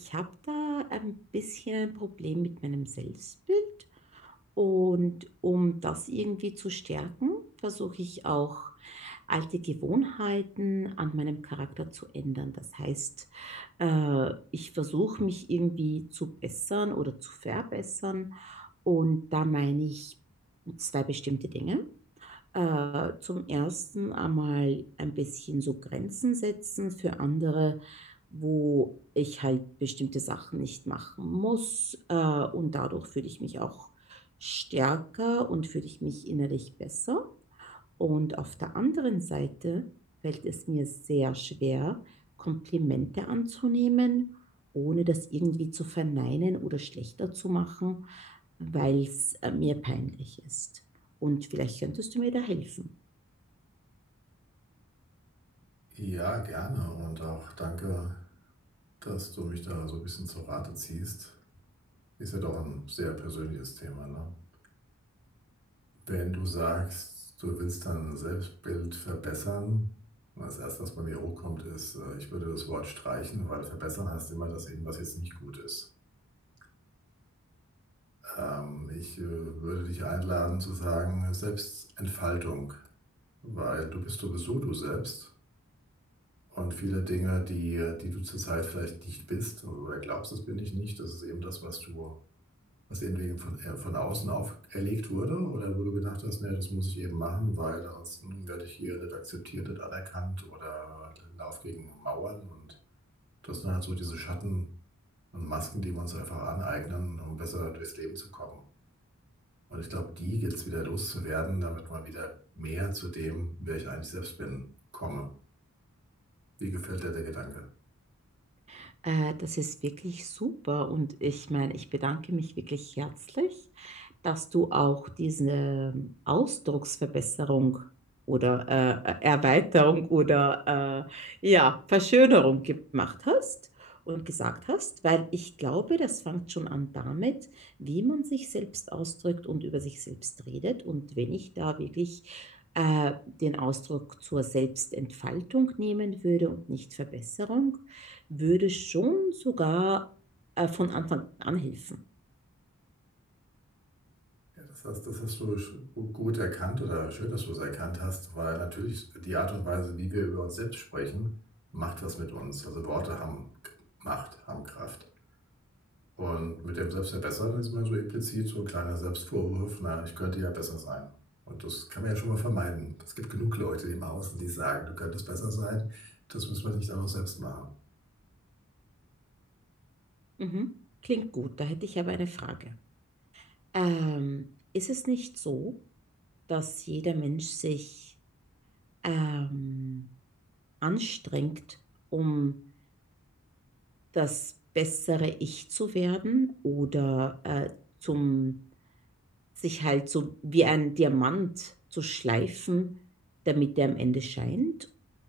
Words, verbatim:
Ich habe da ein bisschen ein Problem mit meinem Selbstbild und um das irgendwie zu stärken, versuche ich auch alte Gewohnheiten an meinem Charakter zu ändern. Das heißt, äh, ich versuche mich irgendwie zu bessern oder zu verbessern und da meine ich zwei bestimmte Dinge. Äh, zum ersten einmal ein bisschen so Grenzen setzen für andere, wo ich halt bestimmte Sachen nicht machen muss, äh, und dadurch fühle ich mich auch stärker und fühle ich mich innerlich besser. Und auf der anderen Seite fällt es mir sehr schwer, Komplimente anzunehmen, ohne das irgendwie zu verneinen oder schlechter zu machen, weil es äh, mir peinlich ist. Und vielleicht könntest du mir da helfen. Ja, gerne und auch danke, dass du mich da so ein bisschen zu Rate ziehst. Ist ja doch ein sehr persönliches Thema, ne? Wenn du sagst, du willst dein Selbstbild verbessern, das Erste, was bei mir hochkommt, ist, äh, ich würde das Wort streichen, weil verbessern heißt immer, dass irgendwas jetzt nicht gut ist. Ähm, ich äh, würde dich einladen zu sagen, Selbstentfaltung, weil du bist sowieso du selbst und viele Dinge, die, die du zurzeit vielleicht nicht bist oder glaubst, das bin ich nicht, das ist eben das, was du, was irgendwie von, äh, von außen auferlegt wurde oder wo du gedacht hast, nee, das muss ich eben machen, weil ansonsten werde ich hier nicht akzeptiert, nicht anerkannt oder lauf gegen Mauern und das sind halt so diese Schatten und Masken, die wir uns einfach aneignen, um besser durchs Leben zu kommen. Und ich glaube, die gilt es wieder loszuwerden, damit man wieder mehr zu dem, wer ich eigentlich selbst bin, komme. Wie gefällt dir der Gedanke? Äh, das ist wirklich super und ich meine, ich bedanke mich wirklich herzlich, dass du auch diese Ausdrucksverbesserung oder äh, Erweiterung oder äh, ja, Verschönerung gemacht hast und gesagt hast, weil ich glaube, das fängt schon an damit, wie man sich selbst ausdrückt und über sich selbst redet. Und wenn ich da wirklich äh, den Ausdruck zur Selbstentfaltung nehmen würde und nicht Verbesserung, würde schon sogar äh, von Anfang an helfen. Ja, das hast, das hast du sch- gut erkannt oder schön, dass du es erkannt hast, weil natürlich die Art und Weise, wie wir über uns selbst sprechen, macht was mit uns. Also Worte haben Macht, haben Kraft. Und mit dem Selbstverbessern ist man so implizit so ein kleiner Selbstvorwurf, na, ich könnte ja besser sein. Und das kann man ja schon mal vermeiden. Es gibt genug Leute im Außen, die sagen, du könntest besser sein. Das müssen wir nicht auch noch selbst machen. Mhm. Klingt gut, da hätte ich aber eine Frage. Ähm, ist es nicht so, dass jeder Mensch sich ähm, anstrengt, um das bessere Ich zu werden oder äh, zum sich halt so wie ein Diamant zu schleifen, damit der am Ende scheint?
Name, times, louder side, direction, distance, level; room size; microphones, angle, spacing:
voice 1, 0.0-3.7 4.2-4.3 4.6-5.1 5.4-13.1 13.3-16.0 16.4-20.1 20.8-21.8 22.2-28.9 29.2-37.2 37.6-39.8 40.2-42.0 42.4-44.2 44.7-48.3 48.6-49.1 49.4-50.7 51.2-52.6 118.7-123.1 123.3-123.5 123.8-127.8 128.3-133.4 133.8-134.8 135.0-140.2 140.5-143.1 143.4-146.8 147.1-150.0 150.6-151.7 180.4-180.7 181.1-182.7 183.7-184.4 184.7-185.7 186.5-187.9 189.0-190.1 190.8-191.5 192.1-192.5 194.1-194.4 194.7-197.7 198.0-198.5 199.6-202.9 203.5-204.9, right 2 dB, 30° right, 0.7 m, -29 dB
voice 2, 55.9-58.3 59.0-61.4 62.2-64.3 66.1-69.9 70.4-75.8 78.2-82.9 83.4-85.3 86.5-92.2 92.9-102.7 103.5-104.7 105.3-108.6 109.7-114.6 114.9-115.3 116.6-117.7 154.6-161.3 161.7-163.5 164.0-165.0 166.2-171.1 171.5-177.7, right 1 dB, 50° right, 3.2 m, -34 dB
9.3 x 6.0 x 2.3 m
head